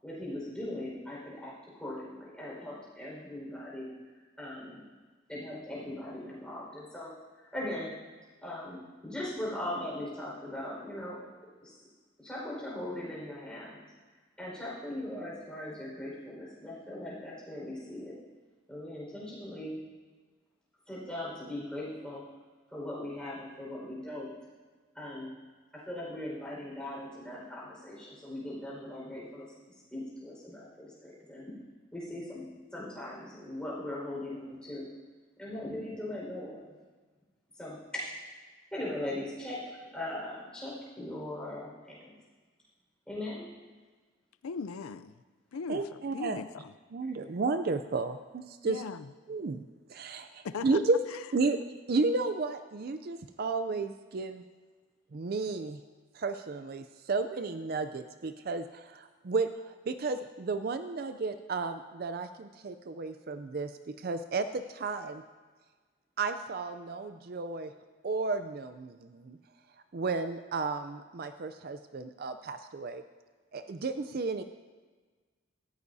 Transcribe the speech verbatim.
what he was doing, I could act accordingly, and it helped everybody. Um, it helped everybody involved. And so, again, um, just with all that we've talked about, you know, check what you're holding in your hand, and check who you are as far as your gratefulness. And I feel like that's where we see it. When we intentionally sit down to be grateful for what we have and for what we don't, um, I feel like we're inviting God into that conversation. So we get done with our gratefulness, and He speaks to us about those things. And we see some sometimes what we're holding on to and what we need to let go of. So anyway, ladies, check uh, check your hands. Amen? Amen. Beautiful. Beautiful. Wonder, wonderful. It's just, yeah. hmm. you just, you, you know what? You just always give me personally so many nuggets, because with, because the one nugget um, that I can take away from this, because at the time I saw no joy or no meaning when um, my first husband uh, passed away. I didn't see any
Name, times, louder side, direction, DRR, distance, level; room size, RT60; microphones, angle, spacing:
voice 1, 0.0-1.5 1.8-3.9 4.1-4.8 5.3-7.1 7.4-7.9 8.4-11.2 11.6-11.8 12.2-13.8 14.4-18.1 18.7-19.7 20.9-22.2 22.7-24.3 24.9-25.3 25.7-31.5 31.9-32.4 32.7-34.9 35.4-36.7 37.5-38.0 38.7-42.0 43.1-43.5, left 1 dB, 5° left, -6 dB, 4.7 m, -39 dB
voice 2, 44.4-45.2 45.5-46.7 48.6-49.1 50.4-50.8 51.1-51.2, left 5 dB, 90° left, 13 dB, 0.4 m, -39 dB
voice 3, 45.7-46.4 46.9-48.8 49.3-49.6 49.9-51.0 51.3-51.6 51.9-54.4 55.1-55.8 56.1-63.7 64.0-65.2 66.2-67.7 68.0-69.4 69.9-73.0 73.5-74.4, right 3 dB, 45° right, 9 dB, 0.4 m, -33 dB
18.0 x 14.0 x 2.7 m, 1.4 s
head